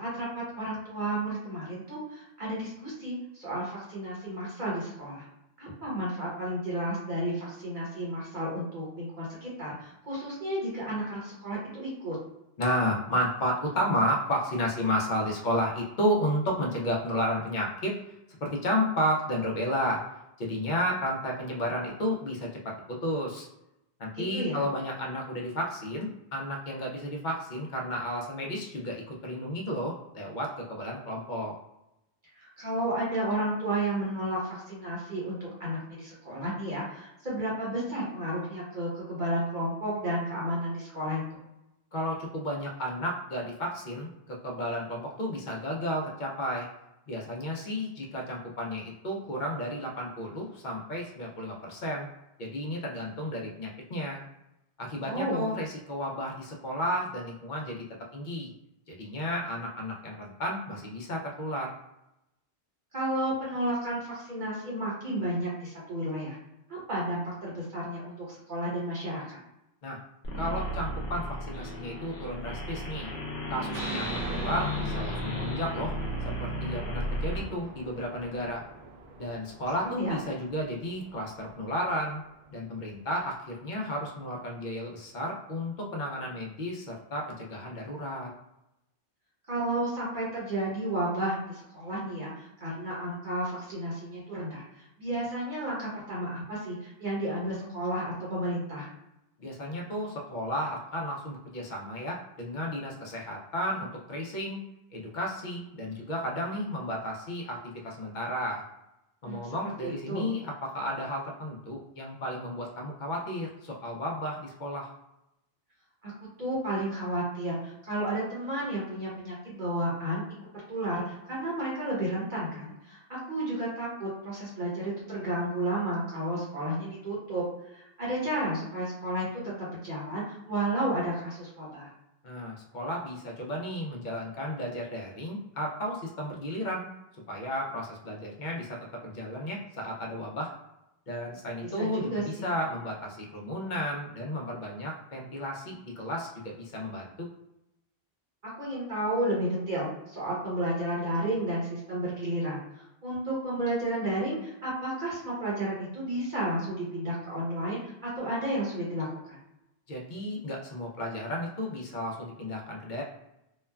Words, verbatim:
Saat rapat orang tua murid kemarin tuh ada diskusi soal vaksinasi massal di sekolah. Apa manfaat paling jelas dari vaksinasi massal untuk lingkungan sekitar, khususnya jika anak-anak sekolah itu ikut? Nah, manfaat utama vaksinasi massal di sekolah itu untuk mencegah penularan penyakit seperti campak dan rubella. Jadinya rantai penyebaran itu bisa cepat diputus. Gitu Nanti ya. kalau banyak anak udah divaksin, anak yang nggak bisa divaksin karena alasan medis juga ikut terlindungi loh lewat kekebalan kelompok. Kalau ada orang tua yang menolak vaksinasi untuk anaknya di sekolah nih ya, seberapa besar pengaruhnya ke kekebalan kelompok dan keamanan di sekolah itu? Kalau cukup banyak anak gak divaksin, kekebalan kelompok tuh bisa gagal tercapai. Biasanya sih jika cangkupannya itu kurang dari delapan puluh sampai sembilan puluh lima persen. Jadi ini tergantung dari penyakitnya. Akibatnya tuh Oh, resiko wabah di sekolah dan lingkungan jadi tetap tinggi. Jadinya anak-anak yang rentan masih bisa tertular. kalau penolakan vaksinasi makin banyak di satu wilayah, apa dampak terbesarnya untuk sekolah dan masyarakat? Nah, kalau cangkupan vaksinasinya itu turun drastis nih, kasus penyakit menular bisa langsung melonjak loh, seperti yang pernah terjadi tuh di beberapa negara. Dan sekolah Serem tuh ya. bisa juga jadi klaster penularan, dan pemerintah akhirnya harus mengeluarkan biaya besar untuk penanganan medis serta pencegahan darurat. Kalau sampai terjadi wabah di sekolah nih ya, karena angka vaksinasinya itu rendah, biasanya langkah pertama apa sih yang diambil sekolah atau pemerintah? Biasanya tuh sekolah akan langsung bekerja sama ya dengan dinas kesehatan untuk tracing, edukasi, dan juga kadang nih membatasi aktivitas sementara. Hmm, Ngomong-ngomong, seperti dari itu. sini apakah ada hal tertentu yang paling membuat kamu khawatir soal wabah di sekolah? Aku tuh paling khawatir kalau ada teman yang punya penyakit bawaan ikut tertular karena mereka lebih rentan kan. Aku juga takut proses belajar itu terganggu lama kalau sekolahnya ditutup. Ada cara supaya sekolah itu tetap berjalan walau ada kasus wabah. Nah, sekolah bisa coba nih menjalankan belajar daring atau sistem bergiliran supaya proses belajarnya bisa tetap berjalan ya saat ada wabah. Dan selain itu Bisa juga juga sih. bisa membatasi kerumunan dan memperbanyak ventilasi di kelas juga bisa membantu. Aku ingin tahu lebih detail soal pembelajaran daring dan sistem bergiliran. Untuk pembelajaran daring, apakah semua pelajaran itu bisa langsung dipindah ke online atau ada yang sulit dilakukan? Jadi nggak semua pelajaran itu bisa langsung dipindahkan ke daring.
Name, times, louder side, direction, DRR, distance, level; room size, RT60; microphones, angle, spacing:
voice 1, 0.0-5.2 5.6-12.2 24.3-24.6 32.4-41.4 55.0-55.5 62.9-66.4 66.7-69.4 79.8-80.2 89.5-94.6 95.0-98.9 109.2-110.3 116.0-116.1 116.4-120.2 120.7-127.4 127.7-131.9 141.6-142.5 148.6-159.4, right 1 dB, 50° right, -6 dB, 1.0 m, -32 dB
voice 2, 12.6-18.0 18.4-20.0 20.4-23.5 24.0-31.5 41.9-46.7 47.1-52.1 52.4-54.2 54.8-57.8 58.1-58.5 58.9-61.8 69.8-70.0 70.3-73.1 73.5-75.9 76.2-78.6 79.2-82.2 82.5-88.3 99.4-104.6 104.9-108.6 109.2-114.9 132.2-136.9 137.3-140.5 141.1-147.3 159.9-163.0, equal, 55° left, -1 dB, 0.7 m, -32 dB
sound 1, 70.2-77.4, equal, 85° left, 1.0 m, -34 dB
sound 2, 73.7-83.0, right 2 dB, 80° right, 0.8 m, -43 dB
3.0 x 2.1 x 2.3 m, 0.87 s
omnidirectional pair, 1.0 m